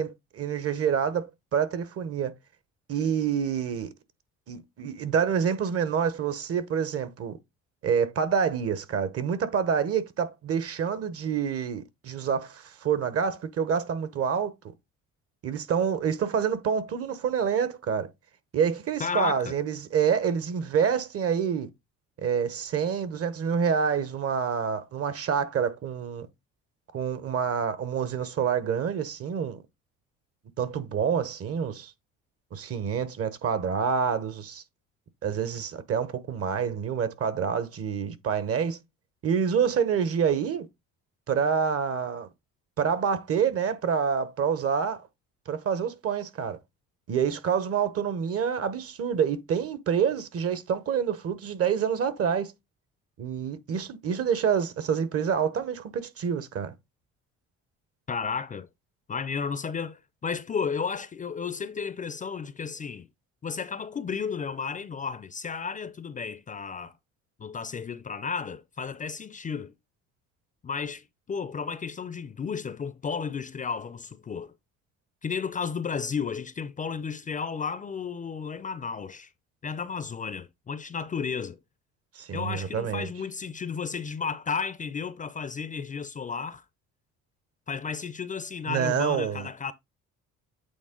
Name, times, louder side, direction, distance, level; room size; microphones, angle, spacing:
voice 1, 0.0-2.3 2.9-3.9 4.5-7.4 7.8-14.5 15.4-18.1 18.5-21.7 22.2-26.3 26.9-29.6 30.6-31.9 32.5-34.6 35.2-38.8 39.2-40.7 41.3-42.3 42.8-45.1 45.5-46.6 47.1-52.5 53.2-56.7 82.1-83.1 88.7-89.5, right 7 dB, 50° right, 1.1 m, -27 dB
voice 2, 19.0-19.5 58.1-58.7 59.1-63.1 63.4-66.9 67.4-69.7 70.6-74.5 75.2-79.3 79.6-81.6 82.3-86.6 87.7-89.7, left 6 dB, 25° left, 0.5 m, -33 dB
8.5 x 3.6 x 3.8 m
cardioid pair, 100°, 30 cm